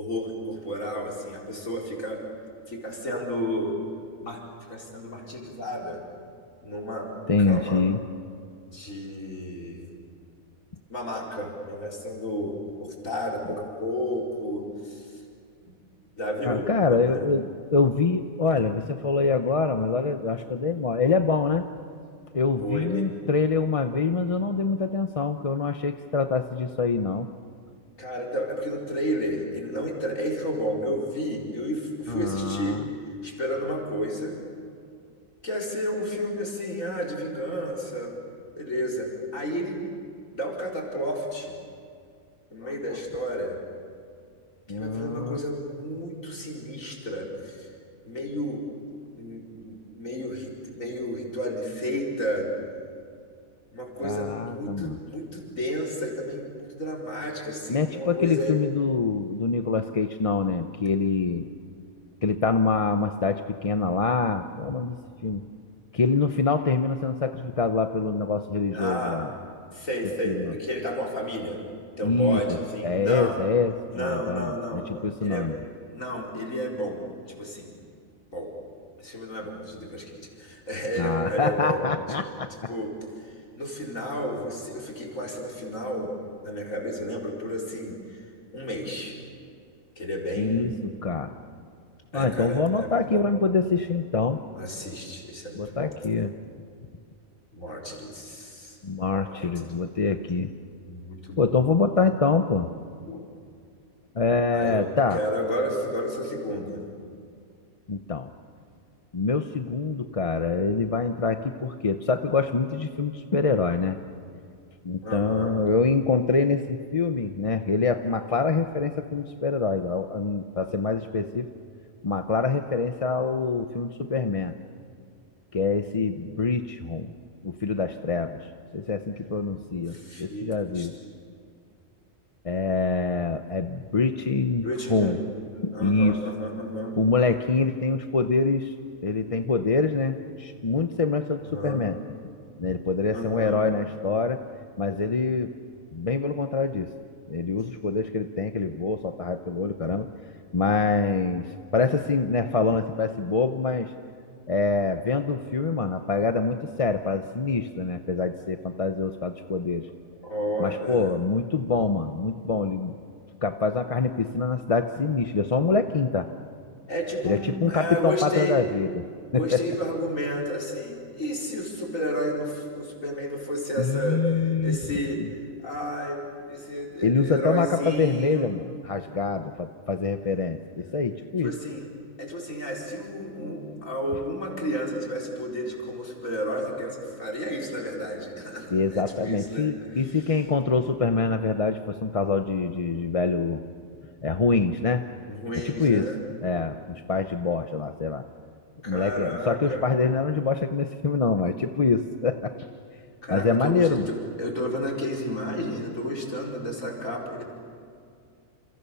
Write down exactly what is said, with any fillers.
horror corporal, assim, a pessoa fica, fica sendo, fica sendo martirizada numa Entendi. cama de macaca, ela sendo cortada pouco a pouco, já Ah, viu? cara, eu, eu, eu vi. Olha, você falou aí agora, mas olha, eu acho que eu dei mole. Ele é bom, né? Eu O vi um ele, trailer uma vez, mas eu não dei muita atenção, porque eu não achei que se tratasse disso aí, não. cara, então, é porque no trailer ele não entra, é isso que é bom, eu vi, eu fui Ah, assistir esperando uma coisa. Quer ser um filme assim, ah, de vingança, beleza. Aí ele dá um cataploft no meio da história que vai fazer uma coisa ah, muito sinistra, meio, meio, rit- meio ritual de seita, uma coisa caraca, muito, mano. muito densa e também muito dramática, Não é assim, tipo uma aquele coisa. filme do, do Nicolas Cage, não, né? Que ele, que ele tá numa uma cidade pequena lá. Qual é o nome desse filme? Que ele no final termina sendo sacrificado lá pelo negócio religioso lá. Ah, sei, Esqueci o sei, nome. que ele tá com a família, tem um bode, Isso, assim. é esse, é esse? Não, Não, então, não, não é tipo não. isso Ele não. é. Não, ele é bom. Tipo assim. Bom. Esse filme não é bom, deixa eu depois que ele é, bom- ele é bom. Tipo, Ah, tipo, no final, você- eu fiquei com essa no final na minha cabeça, eu lembro, por assim, um mês. Que ele é que isso, bem. cara. É, Ah, então cara, vou é anotar aqui pra eu poder bom. assistir então. Assiste, isso é muito Botar bom. aqui. Martyrs. Mártires, Muito, botei aqui. muito Pô, então vou bom. botar então, pô. Aí É, eu quero tá. agora, agora o seu segundo. Então, meu segundo, cara, ele vai entrar aqui porque tu sabe que eu gosto muito de filme de super-herói, né? Então, Aham. eu encontrei nesse filme, né? Ele é uma clara referência a filme de super-herói, para ser mais específico, uma clara referência ao filme de Superman, que é esse Bridge Home, o Filho das Trevas. Não sei se é assim que pronuncia, não sei se tu já viu. Filhos. É, é Bridge Rich Home. Home. Aham, Isso. aham, O aham. molequinho, ele tem os poderes, ele tem poderes, né? Muito semelhantes ao do Superman, Aham, né? Ele poderia ser um herói na aham. história, mas ele, bem pelo contrário disso. Ele usa os poderes que ele tem, que ele voa, solta raio pelo olho, caramba. Mas parece assim, né? Falando assim, parece bobo, mas é, vendo o filme, mano, a pegada é muito séria, parece sinistra, né? Apesar de ser fantasioso por causa dos poderes. Mas, pô, Olha. muito bom, mano, muito bom. Ele capaz uma carnificina na cidade sinistra. Ele é só um molequinho, tá? É tipo Ele é tipo um. um É, eu Capitão Pátria da vida. gostei. Gostei do argumento, assim. E se o super-herói, não f- o Superman não fosse essa. Isso. Esse. Ai, esse Ele usa até uma capa vermelha, mano, heróizinho. rasgada, pra fazer referência. Isso aí, tipo Tipo isso. assim. É tipo assim, ah, se um- um- alguma criança tivesse poderes como super-herói, a criança faria isso, na verdade. É tipo isso, Exatamente. E, e né? se quem encontrou o Superman, na verdade, fosse um casal de, de, de velho é, ruins, né? É tipo Ruins, isso. né? É, os pais de bosta lá, sei lá. O moleque. Só que os Caraca. pais dele não eram de bosta aqui nesse filme, não, mas tipo isso. Mas é Caraca, eu tô maneiro, gostando. mano. Eu tô vendo aqui as imagens, eu tô gostando dessa capa.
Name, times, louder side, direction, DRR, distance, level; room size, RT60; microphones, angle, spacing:
voice 1, 0.0-2.2 2.7-3.8 4.2-4.4 4.7-6.0 6.6-7.1 7.4-7.8 8.7-9.9 10.9-15.2 15.6-15.8 16.2-17.3 22.6-23.1 23.9-24.0 28.0-32.8 33.2-34.4 35.4-38.2 38.6-39.8 40.3-41.5 42.5-43.6 44.7-47.7 48.1-48.6 49.2-52.5 53.7-58.6 68.7-69.2 69.7-71.6 72.0-73.4 73.9-74.8 75.2-75.5 75.9-77.1 77.4-77.7 78.3-78.5 79.0-82.2 82.5-82.9 83.2-86.1 86.4-88.2 88.5-89.1 90.0-90.7 92.1-93.3 94.6-95.9 97.5-98.8 99.2-99.8 100.9-101.5 103.0-103.3 104.5-106.8 115.0-115.5 129.8-130.5 130.7-130.9 134.6-135.2 135.7-137.0 141.4-141.9 143.1-143.7 160.2-161.1 166.9-168.6 169.3-175.2 175.6-178.5 181.4-181.9 182.2-190.0 195.3-196.2 198.8-199.9 203.2-207.5, equal, 70° left, -1 dB, 5.1 m, -31 dB
voice 2, 7.3-8.0 16.4-21.7 22.3-27.3 32.1-32.8 42.6-43.0 44.7-45.4 54.0-55.0 57.7-61.5 62.2-65.4 65.9-69.3 70.2-70.5 72.0-72.6 72.8-75.5 81.0-82.7 90.4-90.7 91.0-91.3 92.1-94.4 95.5-96.3 98.8-100.5 101.4-102.7 104.1-105.2 107.9-108.3 109.1-114.0 114.8-121.5 122.0-124.5 125.5-127.1 127.4-130.9 132.4-135.2 135.6-136.2 137.0-138.7 139.0-142.0 142.6-144.4 144.8-145.5 145.9-146.9 147.3-150.1 150.5-153.9 154.5-159.9 160.6-162.9 163.4-166.3 167.2-169.0 169.3-169.6 173.8-174.8 175.2-175.3 177.0-181.5 188.7-193.6 194.2-195.0 195.6-196.1 196.4-198.2 198.9-202.5 203.3-204.1, left 4 dB, 30° left, 8 dB, 0.7 m, -25 dB
29.0 x 28.5 x 6.9 m, 2.3 s
omnidirectional pair, 1.4 m